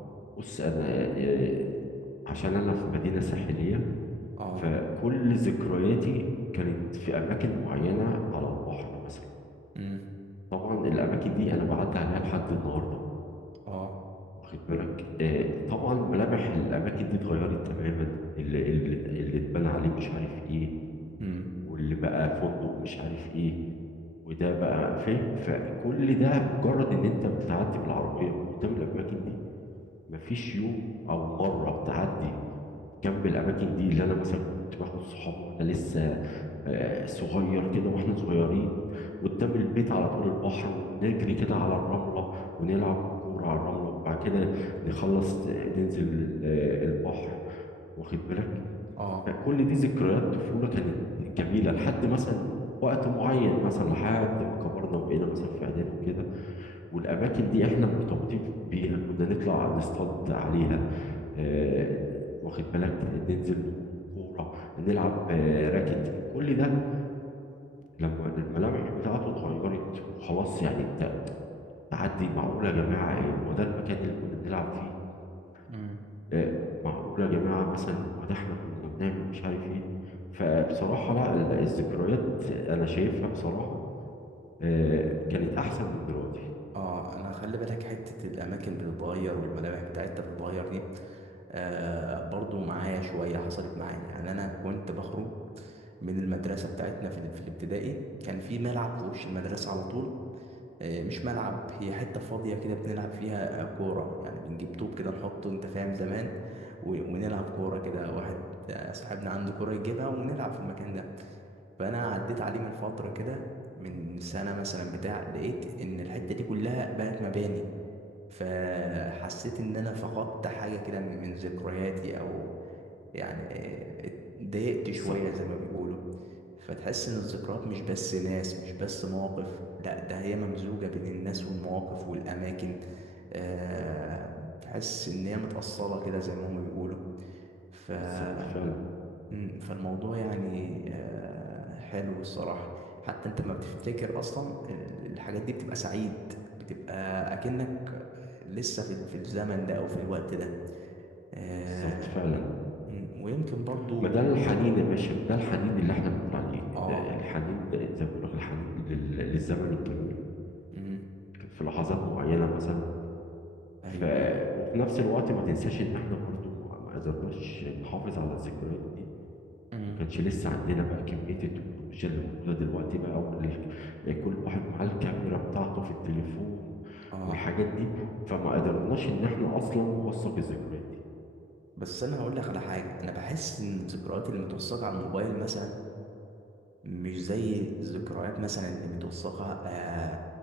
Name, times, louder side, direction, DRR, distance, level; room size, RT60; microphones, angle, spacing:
voice 1, 0.4-1.7 2.3-3.8 4.6-6.2 6.5-9.2 10.5-12.9 14.4-14.9 15.2-20.7 21.6-23.6 24.2-29.4 30.1-32.4 33.0-34.4 34.7-47.7 48.0-48.5 49.4-50.9 51.4-66.0 66.3-66.7 68.0-71.1 71.9-74.9 76.3-76.5 76.8-79.8 80.3-83.8 84.6-86.5 125.1-125.2 137.9-138.8 151.8-152.4 154.0-160.2 161.4-162.9 163.9-169.1 170.0-171.5 171.7-180.8, left 1 dB, 45° left, 5 dB, 0.6 m, -29 dB
voice 2, 4.4-4.7 9.7-10.0 13.7-13.9 21.2-21.5 49.0-49.3 75.7-76.0 86.7-100.1 100.8-111.3 111.8-113.5 113.8-117.7 118.3-122.5 123.1-126.0 126.6-137.4 137.7-138.7 139.3-146.2 146.6-150.9 151.3-152.2 152.9-154.2 156.7-157.1 160.7-161.0 163.8-164.0 169.7-170.0 177.1-177.4 181.8-185.8 186.8-190.2, right 2 dB, 35° right, 5 dB, 0.5 m, -34 dB
9.7 x 5.7 x 3.5 m, 3.0 s
head